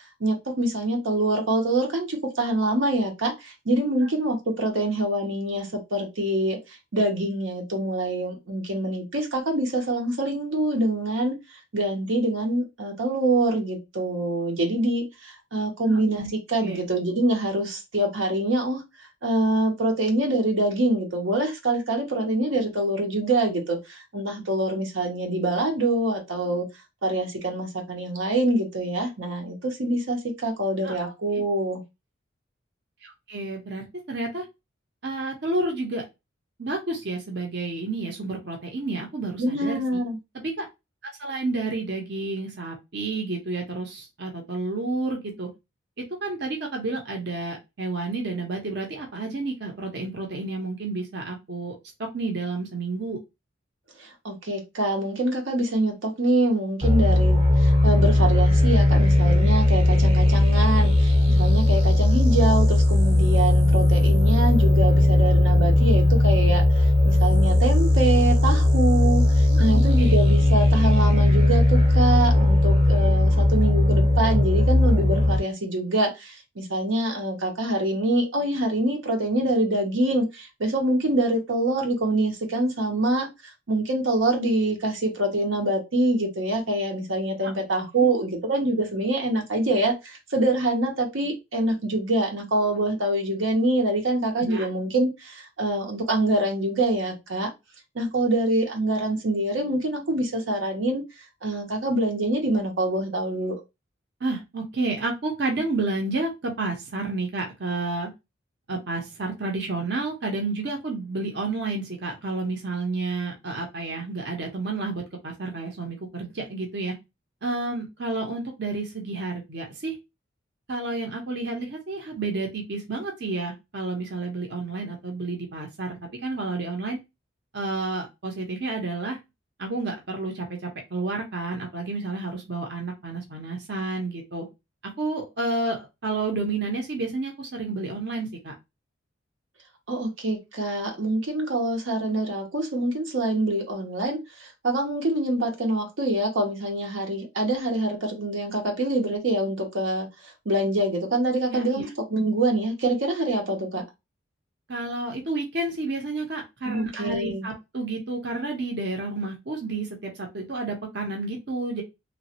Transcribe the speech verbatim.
Nyetok misalnya telur, kalau telur kan cukup tahan lama ya, Kak. Jadi mungkin waktu protein hewaninya seperti dagingnya itu mulai mungkin menipis, Kakak bisa selang-seling tuh dengan ganti dengan, eee, telur gitu. Jadi di, eee, kombinasikan Oke. gitu. Jadi nggak harus tiap harinya, oh, eee, proteinnya dari daging gitu, boleh sekali-sekali proteinnya dari telur juga gitu. Entah telur misalnya di balado atau variasikan masakan yang lain gitu ya. Nah itu sih bisa sih Kak kalau dari Ah, aku. oke oke. Berarti ternyata, eee, telur juga bagus ya sebagai ini ya, sumber protein ya, aku baru sadar sih. Benar. Tapi Kak, eee, selain dari daging sapi gitu ya, terus atau telur gitu, itu kan tadi Kakak bilang ada hewani dan nabati, berarti apa aja nih Kak protein-protein yang mungkin bisa aku stok nih dalam seminggu? Oke Kak, mungkin Kakak bisa nyetok nih, mungkin dari, eee, bervariasi ya Kak, misalnya kayak kacang-kacangan, misalnya kayak kacang hijau, terus kemudian proteinnya juga bisa dari nabati, yaitu kayak misalnya tempe, tahu. Nah itu juga Oke. bisa tahan lama juga tuh Kak, untuk, eee, satu minggu ke depan. Jadi kan lebih bervariasi juga. Misalnya, eee, Kakak hari ini, "Oh ya hari ini proteinnya dari daging," besok mungkin dari telur dikombinasikan sama mungkin telur dikasih protein nabati gitu ya, kayak misalnya Ah, tempe oke. tahu gitu kan juga sebenarnya enak aja ya, sederhana tapi enak juga. Nah kalau boleh tahu juga nih, tadi kan Kakak Iya. juga mungkin, eee, untuk anggaran juga ya, Kak. Nah kalau dari anggaran sendiri mungkin aku bisa saranin, eee, Kakak belanjanya di mana kalau boleh tahu dulu? Ah, oke. Aku kadang belanja ke pasar nih Kak, ke Eee, pasar tradisional, kadang juga aku beli online sih, Kak, kalau misalnya, eee, apa ya, nggak ada temen lah buat ke pasar kayak suamiku kerja gitu ya. Mmm, kalau untuk dari segi harga sih, kalau yang aku lihat-lihat sih ha beda tipis banget sih ya, kalau misalnya beli online atau beli di pasar. Tapi kan kalau di online, eee, positifnya adalah aku nggak perlu capek-capek keluar kan, apalagi misalnya harus bawa anak panas-panasan gitu. Aku, eee, kalau dominannya sih biasanya aku sering beli online sih, Kak. Oh, oke, Kak. Mungkin kalau saran dari aku se mungkin selain beli online, Kakak mungkin menyempatkan waktu ya, kalau misalnya hari ada hari-hari tertentu yang Kakak pilih berarti ya untuk, eee, belanja gitu kan tadi Kakak Iya bilang iya. stok mingguan ya, kira-kira hari apa tuh, Kak? Kalau itu weekend sih biasanya, Kak, karena Oke. hari Sabtu gitu, karena di daerah rumahku di setiap Sabtu itu ada pekanan gitu.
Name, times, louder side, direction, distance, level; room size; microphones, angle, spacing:
voice 1, 0.2-6.6 6.9-11.4 11.7-18.8 19.2-26.7 27.0-31.8 39.4-40.2 54.0-83.3 83.7-97.5 97.9-101.0 101.4-103.6 139.9-150.1 150.5-153.8 156.7-157.5, right 1 dB, 85° right, 0.9 m, -25 dB
voice 2, 15.8-16.3 16.6-16.8 30.8-31.1 33.0-34.4 35.0-36.1 36.6-40.0 40.6-40.7 41.0-45.5 46.2-51.7 52.0-53.2 69.5-70.1 87.4-87.5 94.5-94.7 104.2-108.1 108.7-116.9 117.4-119.9 120.7-127.0 127.5-129.2 129.6-134.5 135.0-138.5 151.4-151.9 154.7-161.8, right 3 dB, 60° right, 0.7 m, -30 dB
sound 1, 56.8-75.4, left 1 dB, 25° right, 0.7 m, -18 dB
3.1 x 2.3 x 2.8 m
head